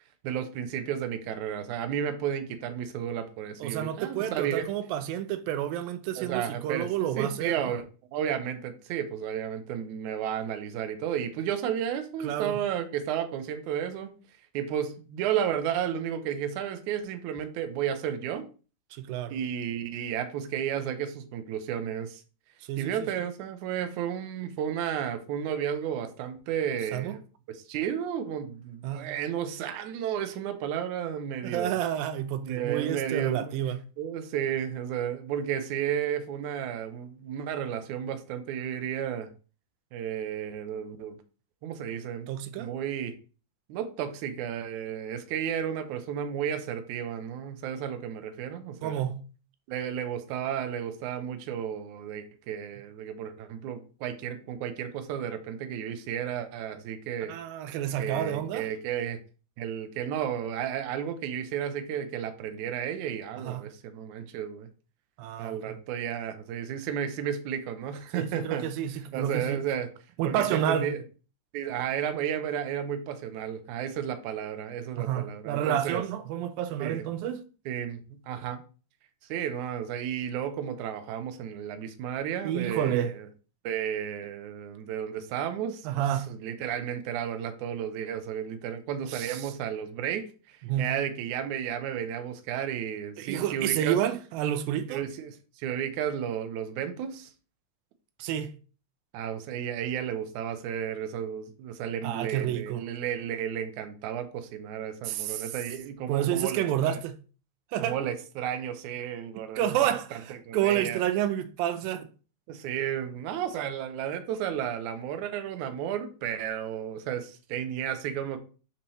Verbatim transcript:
de los principios de mi carrera. O sea, a mí me pueden quitar mi cédula por eso. O Y yo sea, no dije, te ah, pues puede está tratar bien. como paciente, pero obviamente O siendo sea, pero psicólogo sí, lo va a sí, sí, hacer, ¿no? ob- obviamente, sí, pues obviamente me va a analizar y todo. Y pues yo sabía eso, Claro, estaba, que estaba consciente de eso. Y pues yo la verdad, lo único que dije, ¿sabes qué? Simplemente voy a ser yo. sí, claro. Y, y ya pues que ella saque sus conclusiones. Sí, Y sí, sí, fíjate, o sí. sea, fue, fue un, fue una, fue un noviazgo bastante, ¿Sano? pues chido, con- Ah. bueno, sano, es una palabra medio, Hipoti- eh, Muy este, medio, relativa. sí, o sea, porque sí fue una, una relación bastante, yo diría, eh, ¿cómo se dice? ¿Tóxica? Muy, no tóxica, eh, es que ella era una persona muy asertiva, ¿no? ¿Sabes a lo que me refiero? O sea, ¿Cómo? le, le gustaba, le gustaba mucho de que, de que, por ejemplo, cualquier, con cualquier cosa de repente que yo hiciera, así que, Ah, que le sacaba de que, onda. que, que, el, que no, a- a- algo que yo hiciera así que, que la aprendiera ella y, ah, la Ajá. bestia, no manches, güey. Ah, Al ok. rato ya, sí, sí, sí me, sí me explico, ¿no? Sí, sí, creo que sí, sí, O creo que sea, o sí. sea, Muy porque siempre, pasional. te- sí, ah, era, ella era, era muy pasional, ah, esa es la palabra, esa es la Ajá. palabra. La relación, Entonces, ¿no? Fue muy pasional sí, entonces. sí, ajá. Sí, no, o sea, y luego como trabajábamos en la misma área Híjole. de, de, de donde estábamos, pues Ajá. literalmente era verla todos los días, o sea, literal, cuando salíamos a los break, era Ujú. de que ya me, ya me venía a buscar y sí, si Híjole, ¿y se ubicas, iban al si, oscurito? si- si ubicas lo- los ventos, Sí. ah, o sea, ella, ella le gustaba hacer esos, o sea, le, Ah, qué le, le, rico. le, le- le encantaba cocinar a esa moroneta y, y Por como, eso como dices que le extraño. engordaste. Cómo la extraño, sí, engordé ¿Cómo, bastante con cómo le ella. extraña mi panza? Sí, no, o sea, la, la neta, o sea, la, la morra era un amor, pero, o sea, es- tenía así como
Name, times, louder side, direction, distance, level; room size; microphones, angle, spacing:
voice 1, 0.2-4.7 6.2-14.1 14.5-18.5 19.3-22.2 22.8-27.2 27.5-31.7 32.4-33.5 34.0-39.3 39.9-41.2 41.6-42.3 42.6-43.1 43.7-49.0 49.7-57.4 58.0-59.2 59.6-64.7 65.4-68.7 69.1-69.9 70.2-71.0 71.5-76.0 76.8-77.1 77.7-78.6 79.3-83.1 83.6-85.9 86.3-94.0 94.9-97.3 99.1-107.0 107.8-110.2 110.5-111.0 112.5-118.4, right 9 dB, 70° right, 2.0 m, -33 dB
voice 2, 3.6-7.7 12.2-12.6 18.9-19.4 22.7-23.0 26.9-27.2 28.8-29.1 31.4-33.8 42.3-42.7 48.8-49.3 57.3-58.7 63.5-63.7 65.2-65.8 68.1-69.6 70.2-70.9 75.0-77.4 82.4-83.1 85.9-86.3 89.1-89.5 90.7-90.9 93.2-95.0 98.2-98.5 102.0-102.9 105.0-105.5 106.1-107.2 107.7-108.0 109.6-110.2 110.5-112.1, right 11 dB, 85° right, 2.4 m, -29 dB
7.0 x 5.8 x 3.1 m
omnidirectional pair, 4.0 m